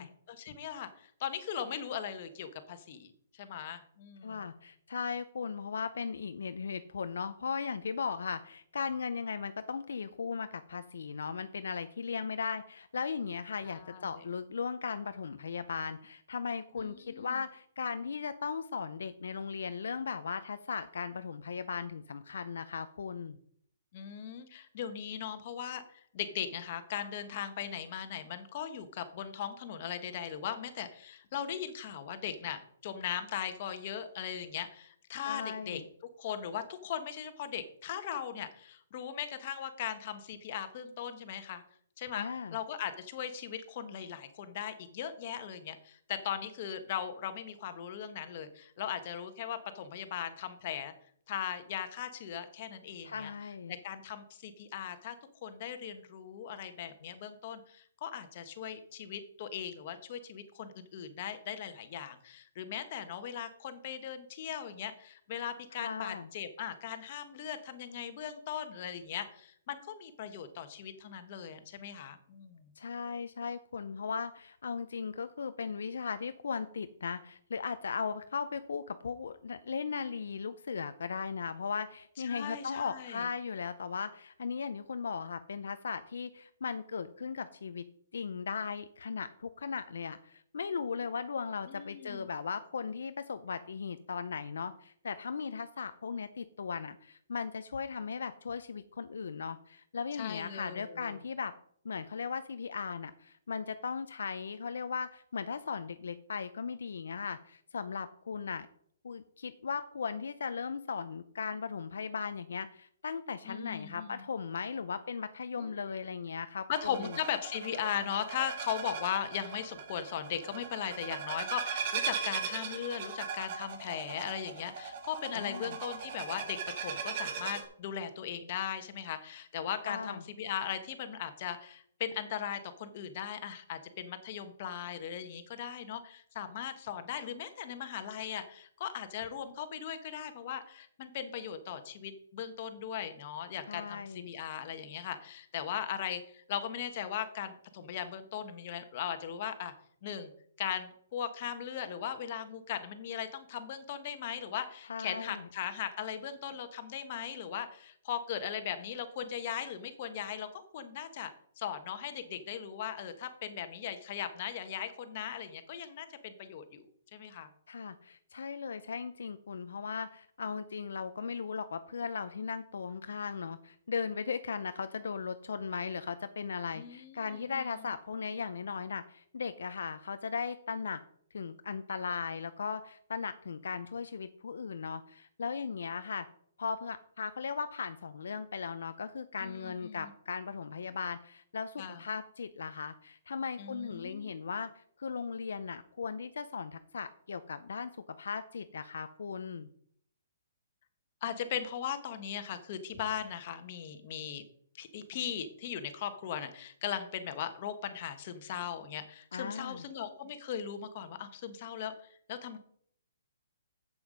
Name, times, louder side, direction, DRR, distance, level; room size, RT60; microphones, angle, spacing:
voice 1, 0.0-4.5 13.6-14.2 16.7-17.4 23.9-35.8 36.2-41.6 42.0-42.3 42.5-50.9 51.3-53.3 53.7-55.1 55.4-72.7 82.2-83.3 91.7-92.2 100.1-101.2 113.4-114.2 115.6-116.0 116.7-149.7 150.0-150.3 150.6-161.3 161.6-167.5 176.7-177.7 189.4-190.1 191.8-192.0 193.6-194.3 201.2-204.4 204.8-212.6, left 9 dB, 45° left, 9 dB, 1.3 m, -38 dB
voice 2, 4.2-23.4 35.2-35.9 42.1-42.6 53.0-53.7 65.8-66.3 72.8-87.8 88.1-101.5 101.8-108.7 109.0-117.1 125.3-125.8 129.8-130.2 143.7-144.3 154.9-155.5 167.7-181.0 181.3-186.3 186.6-199.7 209.3-209.8, left 6 dB, 80° left, 11 dB, 0.6 m, -37 dB
sound 1, 116.7-127.6, right 6 dB, 45° right, 1.8 m, -39 dB
8.0 x 7.1 x 5.2 m, 0.63 s
hypercardioid pair, 155°, 0 cm